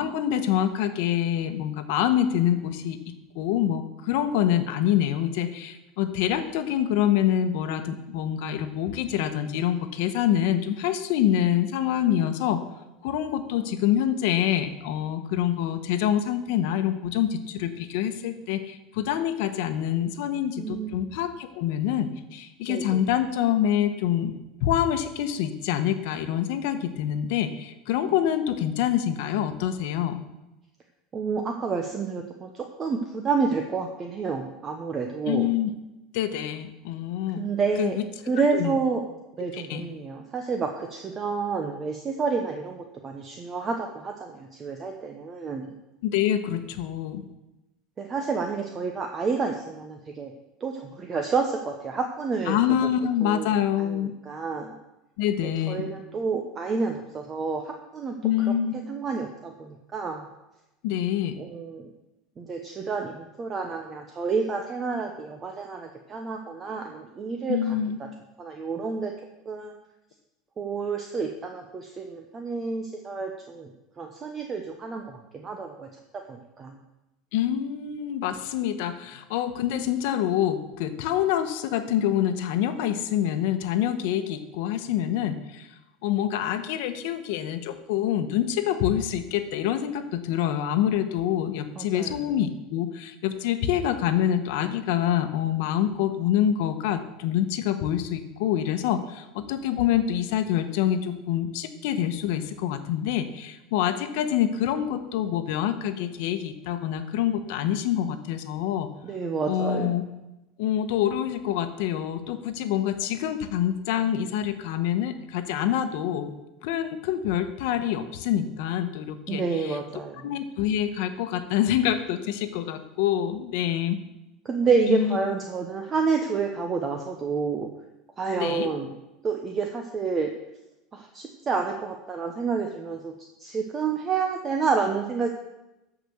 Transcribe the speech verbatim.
한 군데 정확하게 뭔가 마음에 드는 곳이 있고 뭐 그런 거는 아니네요. 이제 어 대략적인 그러면은 뭐라든 뭔가 이런 모기지라든지 이런 거 계산은 좀 할 수 있는 상황이어서 고런 것도 지금 현재 어 그런 거 재정 상태나 이런 고정 지출을 비교했을 때 부담이 가지 않는 선인지도 좀 음. 파악해 보면은 이게 네네. '장단점에 좀 포함을 시킬 수 있지 않을까.' 이런 생각이 드는데 그런 거는 또 괜찮으신가요? 어떠세요? 어 아까 말씀드렸던 건 쪼끔 부담이 될 것 같긴 해요 아무래도. 음 네네. 어 그 근데 위치가 좀 그래서 네 좀 예예. 고민이에요. 사실 막 그 주변 왜 시설이나 이런 것도 많이 중요하다고 하잖아요 집을 살 때는. 네 그렇죠. 네 사실 만약에 저희가 아이가 있으면은 되게 또 정하기가 쉬웠을 것 같아요. 학군을 아 그 뭐 보통 맞아요. 다니니까. 근데 저희는 네네. 또 아이는 없어서 학군은 또 그렇게 음. 상관이 없다 보니까 네. 어 인제 주변 인프라나 그냥 저희가 생활하기 여가 생활하기 편하거나 아니면 일을 가기가 음. 좋거나 요런 게 쪼끔 볼 수 있다면 볼 수 있는 편의 시설 중 그런 순위들 중 하나 인 것 같긴 하더라고요 찾다 보니까. 음 맞습니다. 어 근데 진짜로 그 타운하우스 같은 경우는 자녀가 있으면은 자녀 계획이 있고 하시면은 어 뭔가 '아기를 키우기에는 쪼끔 눈치가 보일 수 있겠다.' 이런 생각도 들어요. 아무래도 옆집에 소음이 맞아요. 있고 옆집에 피해가 가면은 또 아기가 어 마음껏 우는 거가 좀 눈치가 보일 수 있고 이래서 어떻게 보면 또 이사 결정이 쪼끔 쉽게 될 수가 있을 것 같은데 뭐 아직까지는 그런 것도 뭐 명확하게 계획이 있다거나 그런 것도 아니신 것 같아서 네 어 맞아요. 어 더 어려우실 것 같아요. 또 굳이 뭔가 지금 당장 이사를 가면은 가지 않아도 큰 큰 별탈이 없으니깐 또 이렇게 네 또 맞아요. '한 해 두 해 갈 것 같다.'는 생각도 드실 것 같고 네. 근데 이게 과연 음. 저는 한 해 두 해 가고 나서도 네. 과연 또 이게 사실 '아 쉽지 않을 것 같다.'라는 생각이 들면서 '지 지금 해야 되나?'라는 생각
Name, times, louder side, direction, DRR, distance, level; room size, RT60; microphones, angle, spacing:
voice 1, 0.0-3.0 3.3-12.6 13.0-24.3 24.6-30.2 35.3-35.7 36.1-37.4 37.8-38.0 38.5-38.8 39.5-39.8 46.0-47.2 52.5-54.1 55.2-55.8 58.2-58.7 60.8-61.4 67.5-68.0 77.3-85.7 86.0-108.9 109.5-110.0 110.6-116.3 116.6-119.8 120.2-124.0 124.9-125.2 128.4-128.7, left 10 dB, 65° left, 9 dB, 1.0 m, -26 dB
voice 2, 20.6-21.0 22.7-23.0 31.1-35.5 37.4-38.0 38.2-39.0 39.4-45.7 48.0-50.3 50.6-52.9 53.2-54.8 55.4-58.5 58.9-60.3 61.4-61.9 62.4-68.1 68.4-69.1 69.5-69.7 70.6-73.7 74.0-75.9 76.3-76.8 91.8-92.4 109.0-109.9 119.3-120.3 124.4-127.7 128.2-128.9 129.2-130.3 130.9-133.1 133.4-135.3, right 5 dB, 20° right, 4 dB, 0.8 m, -29 dB
12.5 x 5.0 x 6.9 m, 0.97 s
supercardioid pair, 160°, 0 cm